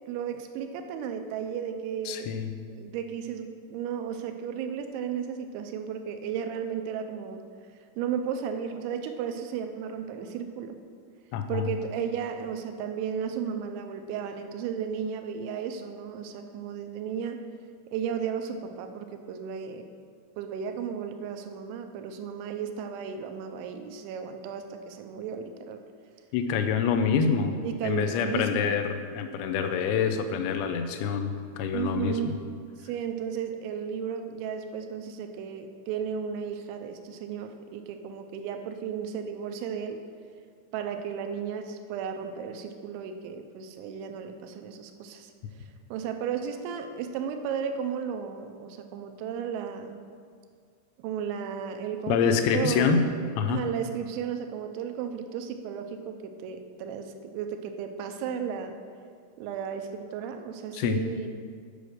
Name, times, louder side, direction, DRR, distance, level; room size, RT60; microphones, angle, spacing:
voice 1, 0.1-2.3 2.7-7.4 8.0-10.8 11.5-17.4 17.9-19.9 20.4-25.8 27.6-28.8 31.7-32.4 32.8-40.0 40.7-45.3 45.9-50.0 51.0-53.0 53.5-56.2 56.4-58.7 59.4-61.3, right 7 dB, 85° right, 6 dB, 3.0 m, -34 dB
voice 2, 2.1-2.6 11.3-11.7 26.3-27.6 27.8-32.3 52.1-53.1 53.4-53.7 60.7-61.0, left 6 dB, 85° left, 7 dB, 3.0 m, -26 dB
9.2 x 4.9 x 6.3 m, 2.1 s
omnidirectional pair, 5.3 m